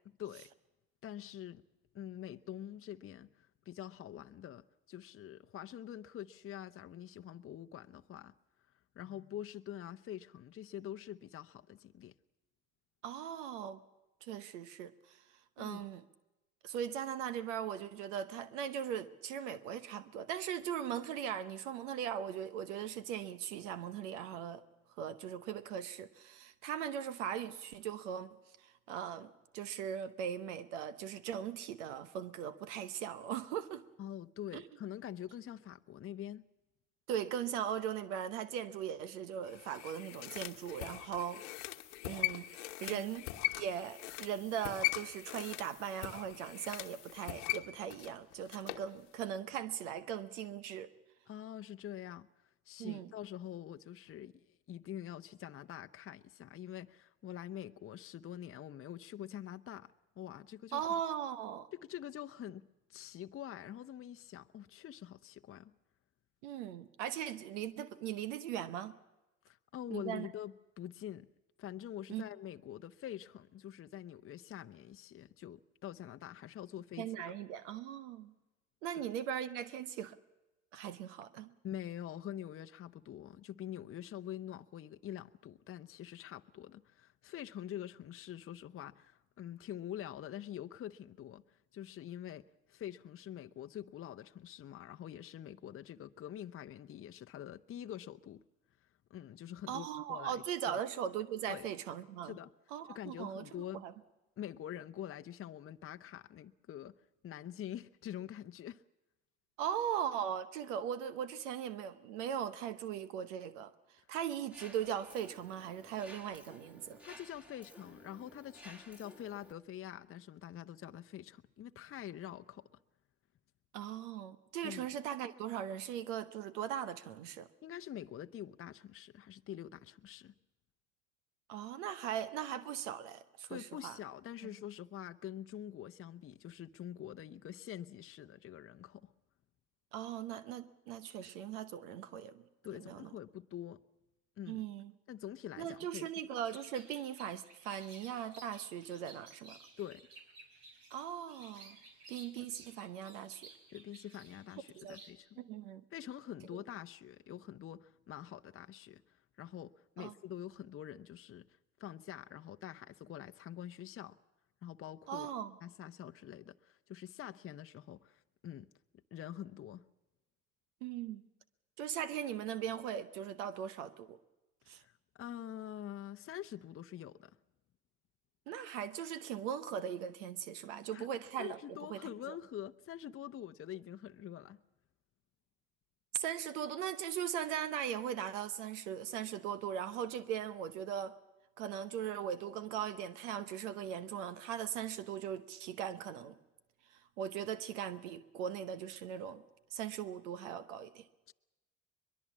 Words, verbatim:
对，但是嗯，美东这边比较好玩的就是华盛顿特区啊，假如你喜欢博物馆的话，然后波士顿啊、费城这些都是比较好的景点。哦，确实是，嗯，嗯，所以加拿大这边儿我就觉得它那就是其实美国也差不多，但是就是蒙特利尔，你说蒙特利尔，我觉我觉得是建议去一下蒙特利尔和和就是魁北克市，他们就是法语区就和呃就是北美的就是整体的风格不太像了。哦，对，可能感觉更像法国那边。对，更像欧洲那边儿它建筑也是就是法国的那种建筑，然后，嗯，人也人的就是穿衣打扮呀，或者长相也不太也不太一样，就他们更可能看起来更精致。哦，是这样。行，嗯，到时候我就是一定要去加拿大看一下，因为我来美国十多年，我没有去过加拿大。哇，这个就很，这哦，个这个就很奇怪。然后这么一想，哦，确实好奇怪哦。嗯，而且离得不你离得远吗？哦，你在哪？我离得不近，反正我是在嗯，美国的费城，就是在纽约下面一些，就到加拿大还是要坐飞偏机的。南一点哦。那你那边儿应该天气很还挺好的。没有，和纽约差不多，就比纽约稍微暖和一个一两度，但其实差不多的。费城这个城市，说实话，嗯，挺无聊的，但是游客挺多，就是因为费城是美国最古老的城市嘛，然后也是美国的这个革命发源地，也是它的第一个首都。嗯，就是很哦多人过来，哦，最早的首都就在对，费城是吗？是的，就感觉哦，很多这个我还美国人过来，就像我们打卡那个南京这种感觉。哦，这个我的我之前也没有没有太注意过这个，它一直都叫费城吗？还是它有另外一个名字？它就叫费城，然后它的全称叫费拉德菲亚，但是我们大家都叫它费城，因为太绕口了。哦，这个城嗯，市大概有多少人？是一个就是多大的城市？应该是美国的第五大城市还是第六大城市？哦，那还那还不小嘞，说对，实话。不小，但是说实话，跟中国相比，就是中国的一个县级市的这个人口。哦，那那那确实，因为它总人口也对，也没有那么。总人口也不多。嗯，嗯，但总体来讲，那就是费那个就是宾尼法法尼亚大学就在那儿是吗？对哦，宾宾夕法尼亚大学。对，宾夕法尼亚大学就在费城。嗯嗯嗯，费城很多大学，有很多蛮好的大学，然后每次哦都有很多人就是放假，然后带孩子过来参观学校，然后包括啊哦，夏校之类的，就是夏天的时候，嗯，人很多。嗯，就夏天你们那边会就是到多少度？呃，三十度都是有的，那还就是挺温和的一个天气是吧？就不会太三冷，也不十多很会太热。温和，三十多度我觉得已经很热了。三十多度，那这就像加拿大也会达到三十三十多度，然后这边我觉得可能就是纬度更高一点，太阳直射更严重了，它的三十度就是体感可能，我觉得体感比国内的就是那种三十五度还要高一点。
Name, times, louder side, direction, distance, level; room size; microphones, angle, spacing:
voice 1, 1.0-1.6 1.9-8.3 9.0-12.1 15.6-15.8 34.0-36.4 42.9-43.1 51.3-52.3 52.7-60.8 61.7-65.7 69.4-71.3 71.6-77.4 81.6-91.4 91.7-98.4 99.1-100.8 101.5-101.7 102.2-102.5 102.9-103.8 104.4-106.9 107.2-108.8 117.0-122.7 124.6-124.9 127.6-130.3 133.5-139.1 142.6-143.8 144.4-144.6 145.1-146.1 149.8-150.0 153.7-155.4 155.9-164.2 164.6-165.3 165.6-168.7 169.1-169.8 174.7-177.3 180.6-181.1 181.4-184.6 201.3-201.4, left 11 dB, 40° left, 0.7 m, -46 dB
voice 2, 13.0-13.8 14.2-15.2 15.6-16.0 16.6-24.6 25.0-28.3 28.6-33.8 34.5-34.6 37.1-41.4 42.0-43.2 43.5-50.9 52.8-53.1 60.7-61.7 66.4-69.0 69.9-70.3 72.1-72.2 77.0-78.3 78.8-80.2 80.7-81.5 99.7-102.4 102.7-103.4 103.7-103.9 109.6-113.7 114.1-117.0 123.7-127.5 131.5-134.0 139.9-142.4 142.8-143.1 144.5-144.9 145.6-149.6 150.9-151.8 152.1-153.4 154.8-155.0 155.4-155.8 156.5-156.6 160.0-160.1 165.1-165.5 170.8-171.2 171.8-174.2 174.7-174.8 178.5-182.4 186.1-191.1 191.6-196.3 196.9-199.4 199.7-201.1, right 9 dB, 85° right, 0.9 m, -39 dB
sound 1, 39.5-48.9 49.2-49.3, left 19 dB, 85° left, 1.1 m, -40 dB
Mechanisms, 114.5-119.5, equal, 5° right, 2.1 m, -56 dB
sound 2, 146.4-155.1, right 3 dB, 70° right, 4.8 m, -57 dB
22.5 x 22.0 x 7.3 m
hypercardioid pair, 70°, 35 cm